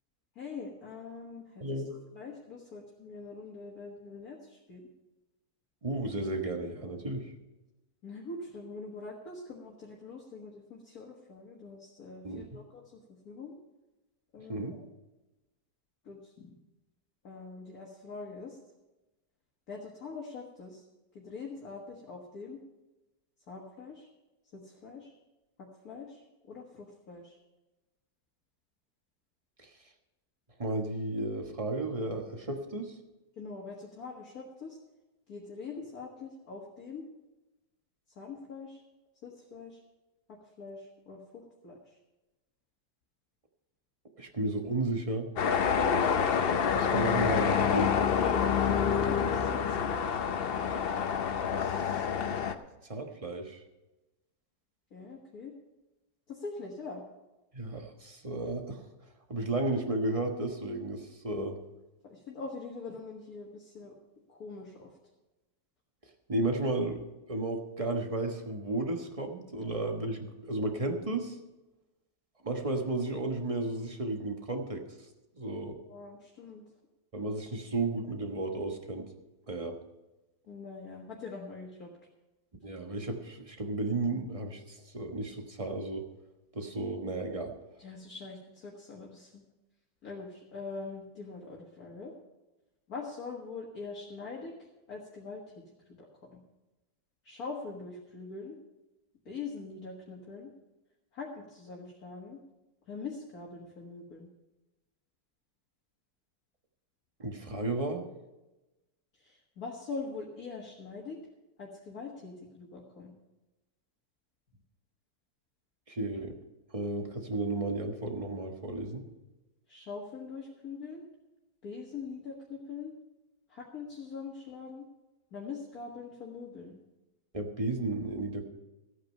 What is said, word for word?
Hey, ähm, hättest du Jo. vielleicht Lust, heute mit mir eine Runde Wer wird Millionär zu spielen? Uh, sehr, sehr gerne. Ja, natürlich. Na gut, dann, wenn du bereit bist, können wir auch direkt loslegen mit der fünfzig-Euro-Frage. Du hast äh, vier Mhm. Joker zur Verfügung. Äh, Mhm. gut. Ähm, die erste Frage ist: Wer total erschöpft ist, geht redensartlich auf dem Zahnfleisch, Sitzfleisch, Hackfleisch oder Fruchtfleisch? Mal die äh, Frage, wer erschöpft ist. Genau, wer total erschöpft ist, geht redensartlich auf dem Zahnfleisch, Sitzfleisch, Hackfleisch oder Fruchtfleisch. Ich bin mir so unsicher. Das war Zahnfleisch. Ja, okay. Tatsächlich, ja. Ja, das äh, habe ich lange nicht mehr gehört, deswegen ist, äh, Ich finde auch die Redewendungen hier ein bisschen komisch oft. nee, manchmal, wenn man auch gar nicht weiß, wo das kommt, oder wenn ich, also man kennt es, manchmal ist man sich auch nicht mehr so sicher wegen dem Kontext, so, Ja, stimmt. weil man sich nicht so gut mit dem Wort auskennt. Naja. Naja, hat ja doch mal geklappt. Ja, weil ich habe, ich glaube, in Berlin habe ich jetzt äh, nicht so Zahl, also das so, naja, egal. Ja, ist wahrscheinlich Bezirkssache ein bisschen. Na gut, ähm, die hundert-Euro-Frage. Was soll wohl eher schneidig als gewalttätig rüberkommen? Schaufeln durchprügeln, Besen niederknüppeln, Hacken zusammenschlagen oder Mistgabeln vermöbeln? Und die Frage war, Was soll wohl eher schneidig als gewalttätig rüberkommen? okay, äh, kannst du mir dann nochmal die Antworten nochmal vorlesen? Schaufeln durchprügeln, Besen niederknüppeln, Hacken zusammenschlagen oder Mistgabeln vermöbeln? Ja, Besen nieder,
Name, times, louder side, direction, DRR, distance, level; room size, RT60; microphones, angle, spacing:
voice 1, 0.4-1.8 2.1-4.9 8.0-13.6 14.3-14.8 16.0-16.5 17.2-18.6 19.7-20.8 21.1-22.6 23.5-24.1 24.5-25.1 25.6-26.2 26.5-27.4 33.4-34.8 35.3-37.0 38.2-38.8 39.2-39.8 40.3-42.0 48.9-50.2 54.9-55.5 56.3-57.0 61.3-61.5 62.0-63.9 64.3-64.9 75.9-76.6 80.5-81.9 87.8-89.4 90.0-92.1 92.9-94.5 94.9-95.6 96.0-96.4 97.2-98.6 99.3-100.5 101.1-102.4 102.9-104.3 109.2-111.2 111.6-113.1 119.7-121.1 121.6-122.9 123.5-124.9 125.3-126.8, left 4 dB, 55° left, -3 dB, 2.0 m, -43 dB
voice 2, 1.6-1.9 5.8-7.3 12.2-12.4 14.5-14.8 29.6-29.7 30.6-32.9 44.2-45.3 46.7-48.0 51.6-52.3 52.8-53.6 57.5-58.8 59.3-61.6 66.3-67.0 67.3-71.4 72.4-74.8 75.4-75.8 77.1-79.1 79.5-79.8 82.6-86.0 86.5-87.5 107.2-108.0 115.9-116.3 116.7-119.0 127.3-128.4, right 2 dB, 20° right, 4 dB, 1.1 m, -33 dB
sound 1, 45.4-52.5, left 7 dB, 75° left, 0.5 m, -27 dB
14.5 x 8.9 x 5.4 m, 1.0 s
omnidirectional pair, 2.0 m